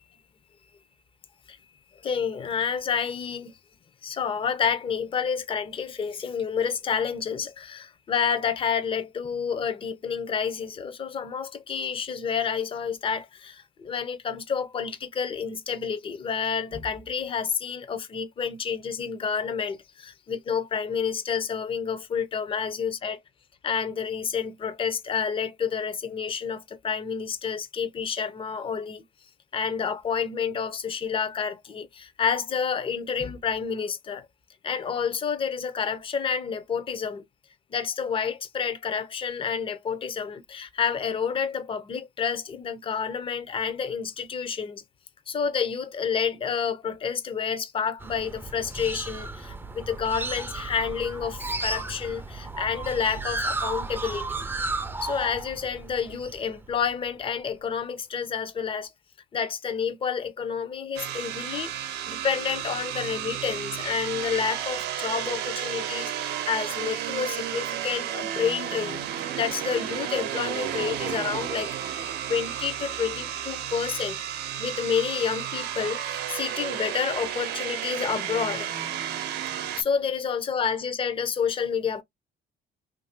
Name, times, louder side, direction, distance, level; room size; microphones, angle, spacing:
voice 1, 2.0-3.6 4.0-23.2 23.6-29.0 29.5-34.3 34.6-37.2 37.7-44.8 45.3-54.5 55.0-58.9 59.3-69.0 69.3-74.2 74.6-78.7 79.7-82.0, left 6 dB, 30° left, 0.6 m, -29 dB
sound 1, 48.0-57.1, right 3 dB, 10° right, 0.5 m, -34 dB
sound 2, 61.0-79.8, right 10 dB, 75° right, 0.7 m, -32 dB
2.8 x 2.6 x 2.7 m
cardioid pair, 110°, 17 cm